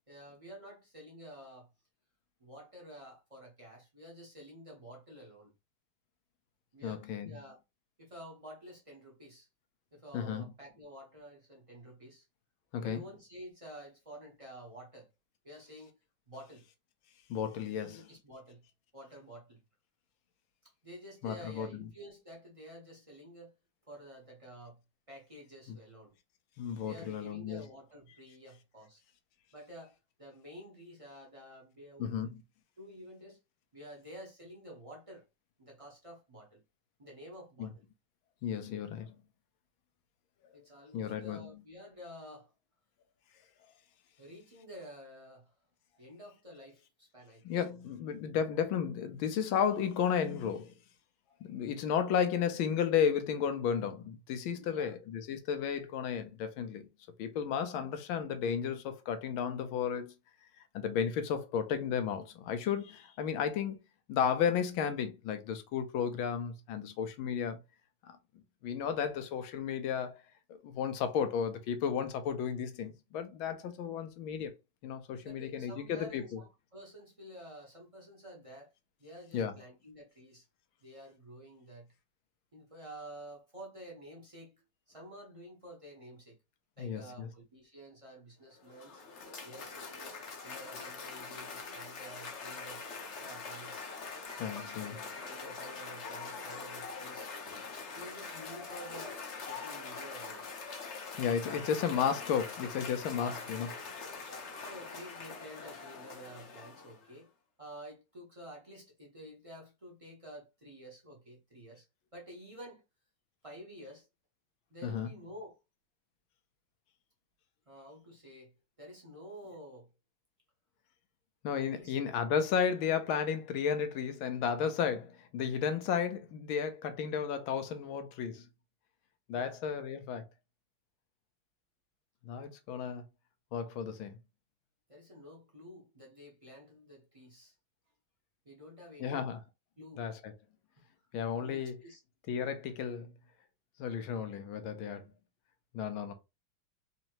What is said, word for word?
Uh, we are not selling uh, water uh, for a cash. We are just selling the bottle alone. We are Okay. uh, if a bottle is ten rupees, if Uh-huh. a pack of water is uh, ten rupees, we Okay. won't say it's uh, it's foreign uh, water. We are saying bottle, Bottle, ten yes. rupees bottle, water bottle. They just uh, Water yeah, bottle. influence that they are just selling uh, for uh, that uh, packages alone. They are Bottle alone, giving the yes. water free of cost. But uh, the main reason, uh, the, the Mm-hmm. true event is we are they are selling the water in the cost of bottle, in the name of bottle. Yes, you're right. It's You're almost right, uh, man. we are uh, reaching the uh, end of the lifespan, I think Yeah, so. but def- definitely. This is how it gonna end, bro. It's not like in a single day everything gonna burn down. This is the Yeah, way. This is the way it gonna end, definitely. So people must understand the dangers of cutting down the forests and the benefits of protecting them also. I should. I mean, I think the awareness campaign, like the school programs and the social media. Uh, we know that the social media won't support or the people won't support doing these things, but that's also one medium. You know, social that media can is educate the somewhere people. some persons will uh, some persons are there. They are just Yeah. planting the trees. They are growing that in uh, for their namesake. Some are doing for their namesake, like Yes. uh, Yes. politicians or businessmen. They are saying we are going to plant uh, three hundred uh, plants, Thanks. Yeah. three hundred, five hundred plants, five hundred trees. They are just giving for the social media only. Yeah, it's, it's just a mask of. It's like just a mask, you know. Yeah, okay, they plant uh, three hundred uh, plants, okay. Uh, it took uh, at least it, it has to take uh, three years, okay, three years. But even five years, there will Uh-huh. be no uh, how to say there is no No, in it's in other side they are planting three hundred trees, and the other side, the hidden side, they are cutting down a thousand more trees. That's a real fact. Now it's gonna work for the same. there is no clue that they planted the trees. We don't have any Yeah, clue that's right. We have which only trees. theoretical solution only whether they are. No, no, no.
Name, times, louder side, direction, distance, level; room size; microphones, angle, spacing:
voice 1, 0.1-1.7 2.4-5.5 6.7-7.6 8.0-9.5 9.9-12.2 12.8-15.1 15.4-15.9 16.3-16.7 17.8-18.6 18.9-19.6 20.6-23.5 23.9-24.8 25.1-26.1 26.8-29.0 29.5-32.3 32.8-33.4 33.7-35.3 35.6-36.6 37.0-37.9 40.5-42.5 44.2-45.5 46.0-47.8 54.6-55.0 75.2-78.7 79.0-80.5 80.8-81.9 82.5-84.5 84.9-86.4 86.8-89.0 89.4-90.1 90.4-92.8 93.2-93.9 94.8-97.3 97.9-100.5 101.5-102.1 103.2-103.5 104.6-107.3 107.6-111.9 112.1-112.8 113.4-114.1 114.7-115.6 117.7-119.9 121.6-121.9 129.3-129.6 134.9-137.5 138.4-139.3 139.8-140.1 140.8-140.9 141.4-142.0, equal, 30° right, 0.6 m, -50 dB
voice 2, 6.8-7.3 10.1-10.5 12.7-13.0 17.3-18.0 21.2-21.9 25.7-25.8 26.6-27.6 32.0-32.4 37.6-37.7 38.4-39.1 40.9-41.5 47.4-50.7 51.4-56.9 57.2-60.1 60.7-63.8 64.1-67.6 68.1-68.2 68.6-70.2 70.5-74.5 74.8-76.4 79.3-79.5 86.8-87.3 94.4-95.0 101.2-103.7 114.8-115.1 121.4-128.5 129.3-130.2 132.2-133.0 133.5-134.2 139.0-139.4 140.0-140.3 141.1-141.7 142.3-143.1 143.8-145.0 145.7-146.1, left 7 dB, 85° left, 1.5 m, -33 dB
Cheering / Applause, 88.5-107.1, left 4 dB, 55° left, 0.8 m, -43 dB
4.2 x 2.8 x 2.9 m
omnidirectional pair, 2.2 m